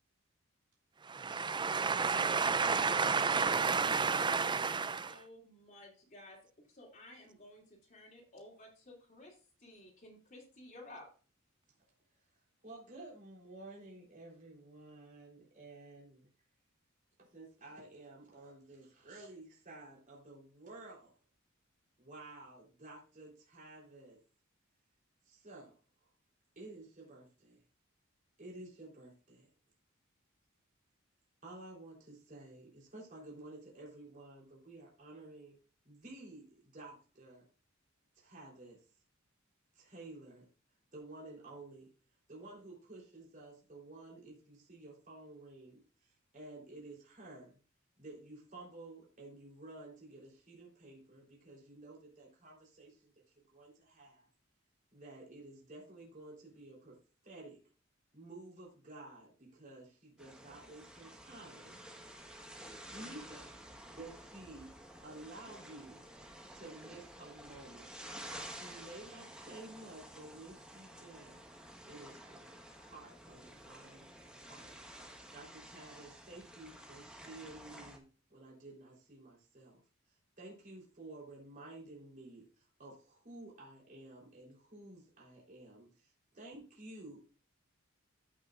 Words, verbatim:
Much, guys. So I am going to turn it over to Christy. Can Christy, you're up. Well, good morning, everyone. And since I am on the early side of the world, wow, Doctor Tavis. So, it is your birthday. It is your birthday. All I want to say is, first of all, good morning to everyone, but we are honoring the Doctor Tavis Taylor, the one and only, the one who pushes us, the one, if you see your phone ring and it is her, that you fumble and you run to get a sheet of paper because you know that that conversation that you're going to have, that it is definitely going to be a prophetic move of God, because she does not waste her time. Either that she allows you to make a moment. She may not say much, but when she does, it is heart coming out of heart. Doctor Tavis, thank you for seeing me when I did not see myself. Thank you for reminding me of who I am and whose I am. Thank you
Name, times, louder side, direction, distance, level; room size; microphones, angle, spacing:
voice 1, 1.1-5.2, right 5 dB, 20° right, 0.5 m, -31 dB
voice 2, 4.7-6.4 6.7-11.1, left 1 dB, 40° left, 2.8 m, -55 dB
voice 3, 12.6-16.3 17.2-21.2 22.0-24.2 25.2-25.8 26.6-27.6 28.4-29.5 31.4-35.6 35.9-37.5 38.1-38.8 39.7-40.5 40.9-41.9 42.3-47.6 48.0-54.3 54.9-57.6 58.1-61.8 62.9-63.5 63.9-64.7 65.0-66.0 66.5-67.9 68.4-71.5 71.9-79.8 80.4-87.2, right 2 dB, 40° right, 3.8 m, -52 dB
sound 1, 60.2-78.0, right 1 dB, 5° right, 1.4 m, -51 dB
15.0 x 6.0 x 2.5 m
head